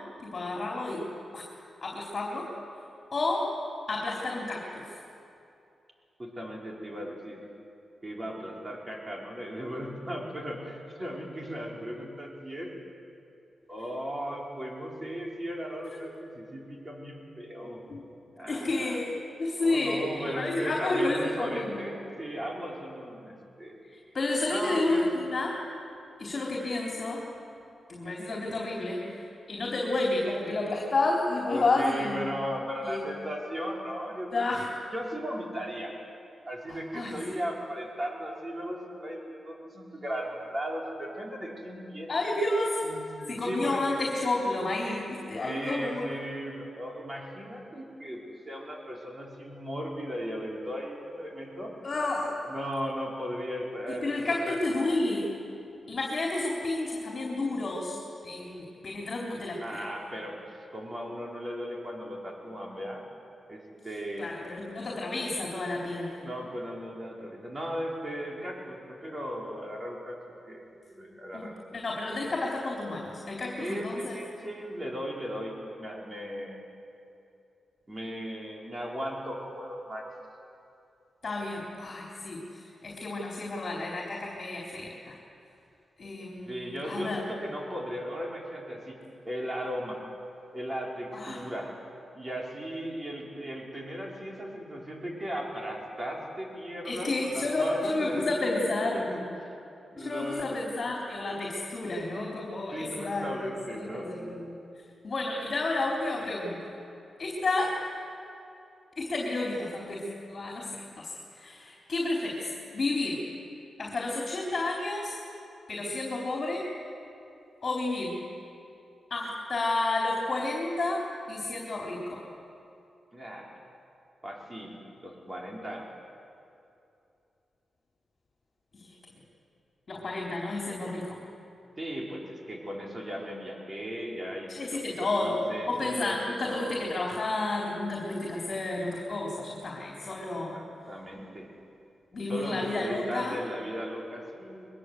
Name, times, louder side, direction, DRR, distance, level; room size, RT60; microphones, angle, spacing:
voice 1, 0.2-1.0 1.3-1.4 1.8-2.5 3.1-3.5 3.9-4.9 15.9-16.0 17.9-18.0 18.5-19.1 19.4-21.8 24.1-25.6 26.2-27.2 27.9-29.0 29.5-32.2 32.8-33.0 34.3-34.6 36.9-37.4 42.1-42.9 43.3-46.2 51.8-52.4 53.9-55.3 55.9-59.8 64.2-66.2 71.3-74.2 81.2-85.2 86.0-87.2 91.1-91.4 96.8-99.0 100.0-104.5 105.0-106.6 107.2-107.8 109.0-113.2 113.8-115.2 115.7-116.7 117.6-118.2 119.1-122.3 128.7-128.9 129.9-131.2 134.5-135.4 135.7-140.6 142.1-143.4, left 2 dB, 45° left, -3 dB, 4.0 m, -31 dB
voice 2, 6.2-7.4 8.0-12.7 13.7-17.8 18.3-19.0 19.6-23.8 24.5-25.1 31.5-34.6 34.9-35.9 36.4-42.1 42.8-44.0 45.4-51.7 52.4-54.8 59.6-60.4 60.7-63.1 63.5-64.3 66.2-70.6 70.9-71.8 73.6-76.6 77.9-80.1 86.4-89.0 89.2-90.0 90.5-91.7 92.1-98.5 98.9-99.5 99.9-100.6 102.7-104.3 123.1-123.6 124.2-125.9 131.8-137.0 140.0-140.1 140.5-141.5 142.3-144.7, equal, 25° right, -2 dB, 4.6 m, -37 dB
22.5 x 22.0 x 8.2 m, 2.7 s
cardioid pair, 90°, 0 cm